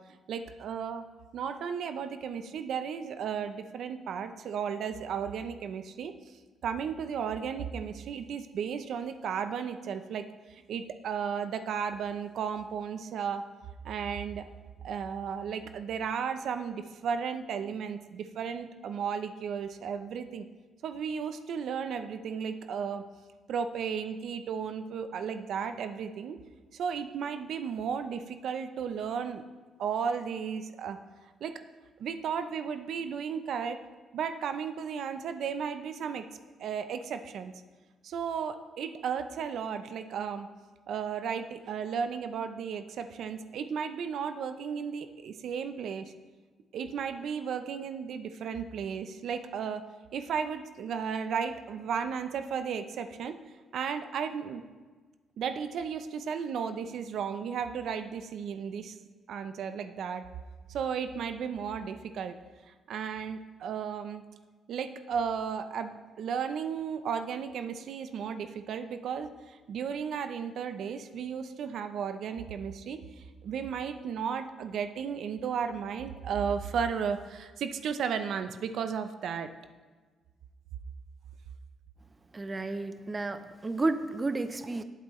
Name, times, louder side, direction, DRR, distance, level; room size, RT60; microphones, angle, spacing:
voice 1, 0.1-1.1 1.3-6.4 6.6-13.4 13.8-14.5 14.8-20.4 20.8-23.0 23.5-26.4 26.7-29.4 29.8-31.0 31.4-31.6 32.0-33.8 34.1-36.3 36.6-37.5 38.0-40.5 40.9-46.1 46.7-49.8 50.1-53.3 53.7-54.6 55.4-59.0 59.3-60.2 60.7-62.4 62.7-64.2 64.7-79.5, right 7 dB, 70° right, 9 dB, 0.6 m, -34 dB
voice 2, 82.3-84.8, right 2 dB, 25° right, 10 dB, 0.6 m, -32 dB
17.5 x 8.3 x 3.2 m, 1.4 s
cardioid pair, 90°, 0 cm